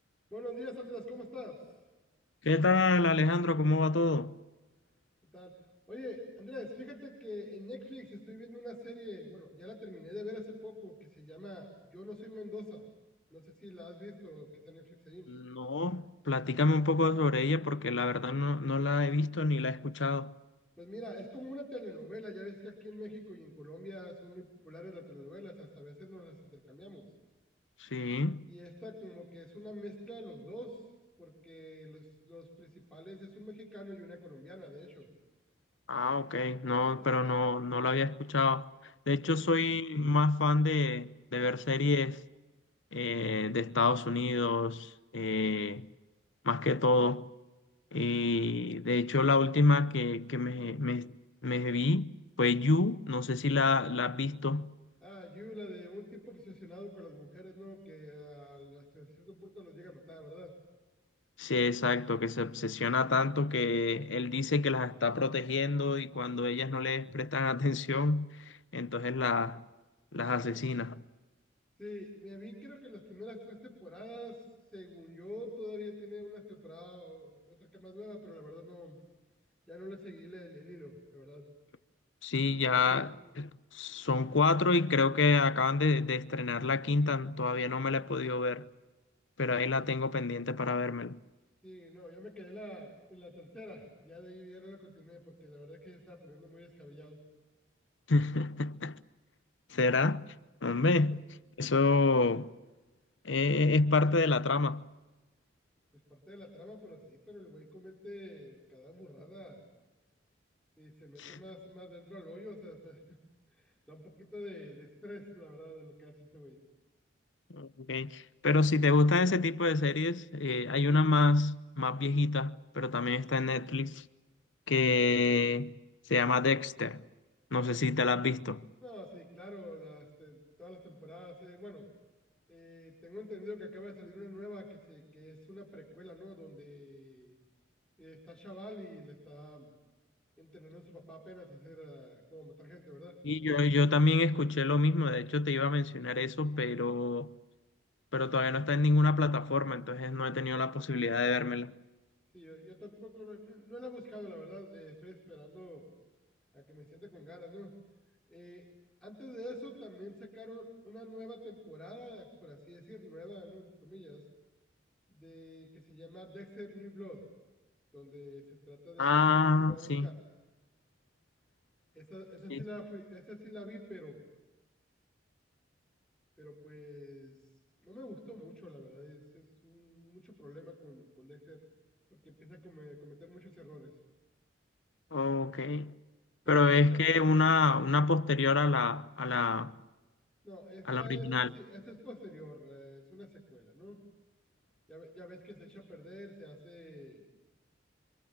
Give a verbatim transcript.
Buenos días, Atlas, ¿cómo estás? ¿Qué tal, Alejandro? ¿Cómo va todo? ¿Qué tal? Oye, Andrés, fíjate que en Netflix estoy viendo una serie, bueno, ya la terminé de ver hace poco, que se llama Yo no soy Mendoza. No sé si la has visto, que está en Netflix ahí. No, platícame un poco sobre ella porque la verdad no, no la he visto ni la he escuchado. Pues mira, es como una telenovela, ya ves que aquí en México y en Colombia son muy populares las telenovelas, hasta a veces nos las intercambiamos. Sí, Y esta como que es una mezcla de los dos, porque los, los principales es un mexicano y una colombiana, de hecho. ah, ok, no, pero no, no la había escuchado. De hecho, soy más fan de, de ver series eh, de Estados Unidos, eh, más que todo. Y de hecho, la última que, que me, me, me vi fue You, no sé si la, la has visto. Ah, Yu, la de un tipo obsesionado con las mujeres, ¿no? Que a- hasta cierto punto los llega a matar, ¿verdad? Sí, exacto, que se obsesiona tanto que él dice que las está protegiendo y cuando ellas no les prestan atención, entonces la- las asesina. Sí, me vi creo que las primeras tres temporadas, según yo, todavía tiene una temporada o otra que más nueva, pero la verdad no, ya no le seguí el, el hilo, la verdad. Sí, ya son cuatro y creo que acaban de, de estrenar la quinta, todavía no me la he podido ver, pero ahí la tengo pendiente para vérmela. Sí, no, yo me quedé en la, en la tercera, ya de ahí ya no la continué, porque la verdad que se estaba poniendo muy descabellado. ¿Será? Hombre, eso eh, es parte de la trama. Es parte de la trama, por así, pero el güey comete cada burrada y se mete más, más dentro al hoyo, o sea, se- da un poquito de, de estrés, la verdad, de lo que hace este güey. Ok, pero si te gustan ese tipo de series, eh, hay una más, más viejita, pero también está en Netflix, que se llama Dexter. No sé si te la has visto. No, sí, claro, las, eh, todas las temporadas. Eh, bueno, eh, tengo entendido que acaba de salir una nueva que, se, que es una precuela, ¿no? Donde eh, está chaval y le está entrenando a su papá apenas a hacer ah, como matar gente, ¿verdad? Y yo, yo también escuché lo mismo, de hecho te iba a mencionar eso, pero, pero todavía no está en ninguna plataforma, entonces no he tenido la posibilidad de vérmela. Sí, yo, yo tampoco no, no la he buscado, la verdad. Eh, estoy esperando a que me siente con ganas, ¿no? Eh, antes de eso también sacaron una nueva temporada, por así decir, nueva, ¿no? Entre comillas, de, que se llama Dexter New Blood, donde se trata de que tiene Ah, una sí. hija. Esa, esa, sí, Sí. la, esa sí la vi, pero, pero pues no me gustó mucho, la verdad. Es, es un, mucho problema con, con Dexter, porque empieza a come- cometer muchos errores. Ok. Pero es que una, una posterior a la, a la, No, a la esta, sí, original. esta es posterior, eh, es una secuela, ¿no? Ya, ve- ya ves que se echa a perder, se hace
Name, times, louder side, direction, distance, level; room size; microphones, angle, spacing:
voice 1, 0.3-1.7 5.2-5.6 5.9-12.9 13.3-15.4 20.8-27.1 28.5-30.8 31.2-35.1 37.0-37.1 39.2-39.5 55.0-60.6 70.2-70.6 71.8-74.5 74.7-79.0 79.7-81.5 82.6-83.1 91.6-97.2 101.1-101.2 105.9-109.6 110.8-113.2 113.5-116.6 127.6-128.0 128.8-131.9 132.5-137.4 138.0-139.7 140.4-143.2 152.3-155.9 156.5-157.8 158.3-158.7 159.0-164.3 165.1-167.3 167.9-170.2 171.9-174.2 176.4-177.4 177.8-181.6 182.1-183.9 190.4-194.1 194.9-197.3, left 1 dB, 5° left, 5.5 m, -47 dB
voice 2, 2.4-4.3 15.3-20.3 27.8-28.4 35.9-38.7 39.1-42.2 42.9-45.9 46.4-47.3 47.9-51.2 51.4-52.1 52.4-54.7 61.4-69.6 70.1-70.9 82.2-88.7 89.4-91.2 98.1-99.0 99.7-100.2 100.6-101.2 101.6-102.5 103.2-104.8 111.2-111.4 117.5-124.0 124.7-125.7 126.1-127.0 127.5-128.7 143.2-147.3 148.1-151.8 169.0-170.1 172.5-172.6 185.1-185.9 186.5-189.7 190.9-191.5, left 3 dB, 85° left, 0.9 m, -28 dB
27.0 x 26.5 x 7.5 m
head